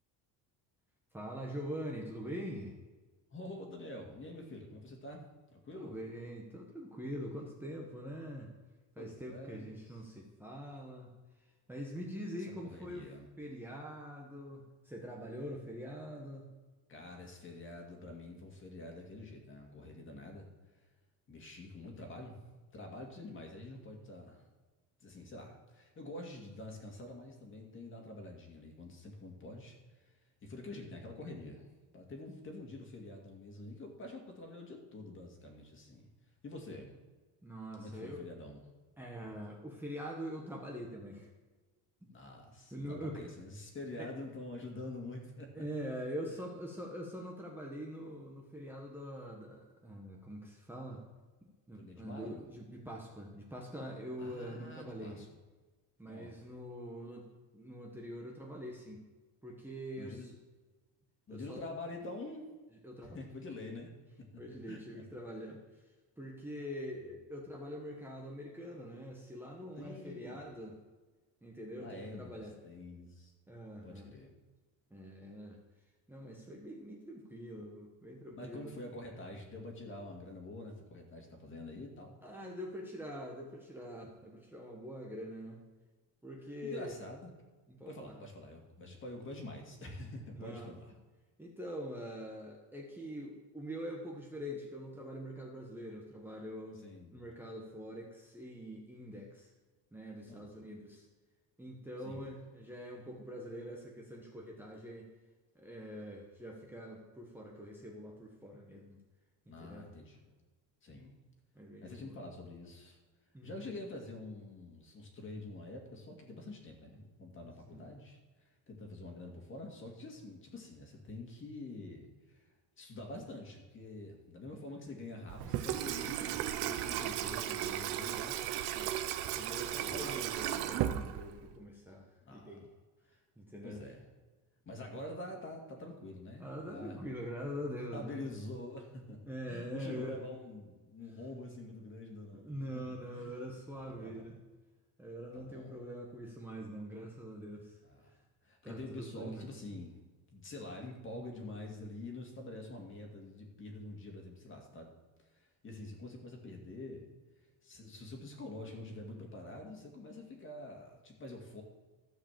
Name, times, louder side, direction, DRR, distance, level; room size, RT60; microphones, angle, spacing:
voice 1, 1.1-2.8 5.7-8.5 9.0-11.1 11.7-13.1 13.4-16.5 37.4-38.2 39.0-41.3 42.0-42.1 42.7-43.2 44.0-44.1 45.5-51.0 51.4-55.2 56.0-57.3 57.5-59.0 59.4-60.2 61.3-61.6 62.8-63.2 64.4-65.8 66.2-70.8 71.4-72.6 73.5-74.1 74.9-75.6 76.1-78.7 82.2-85.6 86.2-86.9 87.7-88.2 88.8-88.9 90.4-90.7 91.4-96.8 97.1-99.5 99.9-101.1 101.6-105.1 105.5-109.0 109.6-109.9 111.5-112.1 113.3-113.6 117.7-117.8 126.9-127.2 128.7-129.0 129.3-132.7 133.4-133.8 136.4-138.3 139.3-140.1 142.3-144.4 145.0-147.8 148.0-148.1 148.6-149.5, equal, 5° right, -2 dB, 1.2 m, -44 dB
voice 2, 3.3-6.0 9.0-9.9 12.6-13.3 16.9-20.5 21.3-22.4 22.7-24.5 25.0-30.1 30.4-31.7 31.9-36.1 36.4-36.9 37.8-38.6 42.1-45.6 46.3-46.4 51.7-52.4 54.2-55.3 56.1-56.3 60.0-60.3 61.3-62.5 63.0-63.9 64.2-64.4 64.7-65.0 69.8-70.5 71.8-73.3 73.8-74.3 78.3-82.2 86.6-87.3 87.9-90.9 96.8-97.2 100.2-100.5 102.0-102.3 109.5-110.2 110.8-111.2 111.8-113.0 113.4-122.5 122.8-128.6 129.8-130.5 132.2-132.6 133.0-133.2 133.6-134.1 134.7-137.0 137.9-143.3 143.7-144.3 145.3-145.8 147.8-148.1 148.4-150.0 150.3-154.9 155.3-157.1 157.6-161.6, left 2 dB, 35° left, 2 dB, 2.3 m, -47 dB
Water tap faucet / Sink (filling or washing), 125.3-131.6, right 11 dB, 85° right, 0.9 m, -35 dB
13.0 x 4.9 x 7.5 m, 1.3 s
cardioid pair, 145°, 37 cm